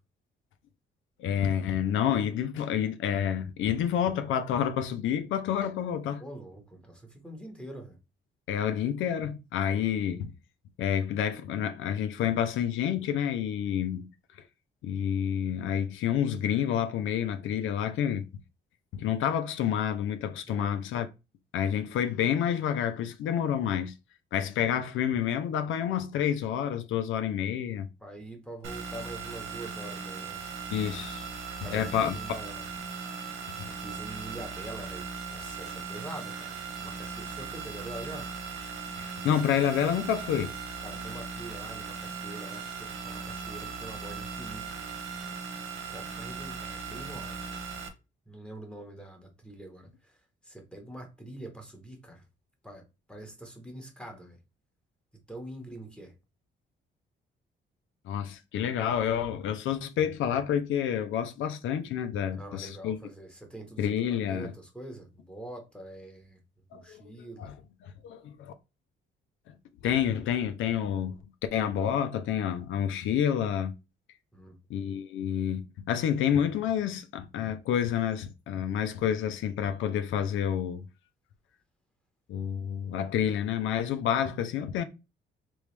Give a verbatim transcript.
É, não, ida, e vo- ida, é, ida e volta, quatro horas pra subir e quatro horas pra voltar. Ô, louco, então você fica um dia inteiro, velho. É o dia inteiro. Aí, é, daí a gente foi em bastante gente, né? E, e aí tinha uns gringos lá pro meio na trilha lá que, que não tava acostumado, muito acostumado, sabe? Aí a gente foi bem mais devagar, por isso que demorou mais. Mas se pegar firme mesmo, dá pra ir umas três horas, duas horas e meia. Aí pra voltar mais umas duas horas aí, né? Isso. Cara, eu É, fiz pa- pa- uma. Eu fiz uma em Ilhabela, velho. Nossa, essa é pesada, cara. Uma cachoeira. Você foi pra Ilhabela já? não, pra Ilha Bela nunca foi. Cara, tem uma trilha lá, numa cachoeira lá, que é uma cachoeira que tem uma borda infinita. Só tem, cara, tem enorme. Não lembro o nome da, da trilha agora. Você pega uma trilha pra subir, cara. pa- Parece que tá subindo escada, velho. De tão íngreme que é. Nossa, que legal. Eu, eu sou suspeito de falar porque eu gosto bastante, né, da- Não, é dessas legal coisas de fazer. Você tem todos os trilha. equipamentos, as coisas? Bota, é, mochila. Tenho, tenho, tenho, tenho a bota, tenho a, a mochila Hum. e assim tem muito mais ah, coisa, mais, ah, mais coisas assim para poder fazer o, o- a trilha, né? Mas o básico assim eu tenho.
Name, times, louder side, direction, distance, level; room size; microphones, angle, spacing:
voice 1, 1.2-6.2 8.5-10.3 10.8-14.0 14.8-18.3 18.9-21.0 21.5-23.9 24.3-27.9 30.7-31.3 31.7-32.4 33.6-33.7 39.0-40.5 58.0-63.0 63.8-64.5 66.7-67.0 67.4-67.5 67.8-68.5 69.5-69.6 69.8-71.1 71.5-73.7 74.7-80.8 82.3-84.8, left 9 dB, 80° left, 0.5 m, -29 dB
voice 2, 6.2-8.0 20.5-20.8 24.6-24.9 28.0-30.4 31.6-32.6 33.7-38.3 40.8-44.8 45.9-47.6 48.3-52.2 52.6-54.4 55.3-56.1 62.3-66.4 66.7-67.5 74.3-74.6, right 1 dB, 5° left, 1.1 m, -45 dB
sound 1, 28.6-47.9, right 5 dB, 80° right, 0.8 m, -38 dB
3.3 x 3.1 x 3.2 m
cardioid pair, 90°, 20 cm